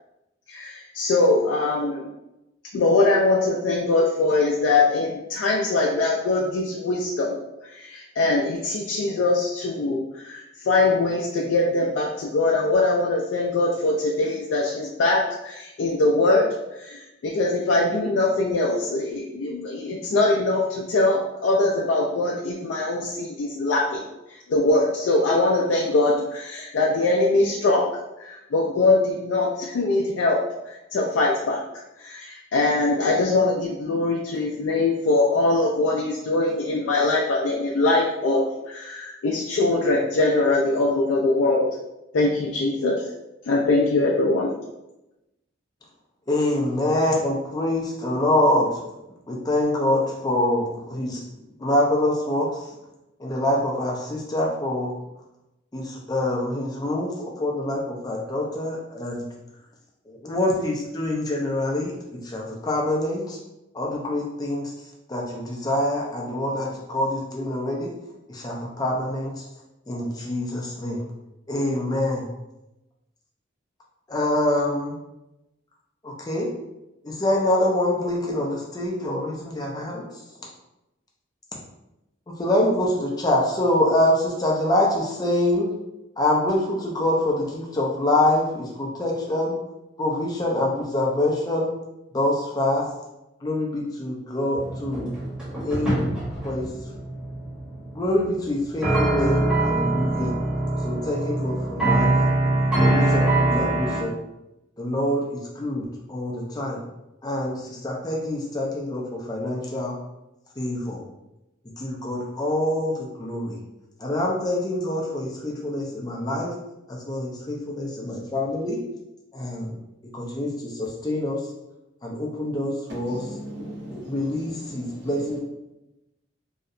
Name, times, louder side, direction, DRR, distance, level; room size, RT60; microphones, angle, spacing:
voice 1, 0.5-2.0 2.7-7.4 7.7-24.0 24.5-27.9 28.2-30.4 30.9-31.6 32.0-41.7 42.1-43.0 43.4-44.5, left 2 dB, 85° left, -1 dB, 0.3 m, -22 dB
voice 2, 46.3-48.7 49.3-51.2 51.6-52.7 53.2-54.9 55.7-59.2 60.1-61.9 62.2-63.4 63.7-64.7 65.1-67.9 68.3-69.4 69.9-71.0 71.5-72.3 74.1-75.0 76.0-76.5 77.0-80.0 82.4-85.7 86.2-89.6 90.0-91.7 92.1-92.9 93.4-95.2 95.6-96.0 96.4-96.7 97.9-100.3 100.8-102.1 102.8-104.1 104.8-106.8 107.2-110.0 110.6-111.0 111.8-113.6 114.0-116.5 116.9-118.8 119.3-119.8 120.1-121.4 122.0-123.2 123.9-125.4, left 1 dB, 20° left, -2 dB, 0.4 m, -25 dB
sound 1, 94.5-104.0, right 2 dB, 5° right, 0.8 m, -23 dB
voice 3, 122.9-125.2, equal, 70° right, -3 dB, 0.7 m, -39 dB
2.7 x 2.1 x 2.4 m, 0.93 s
head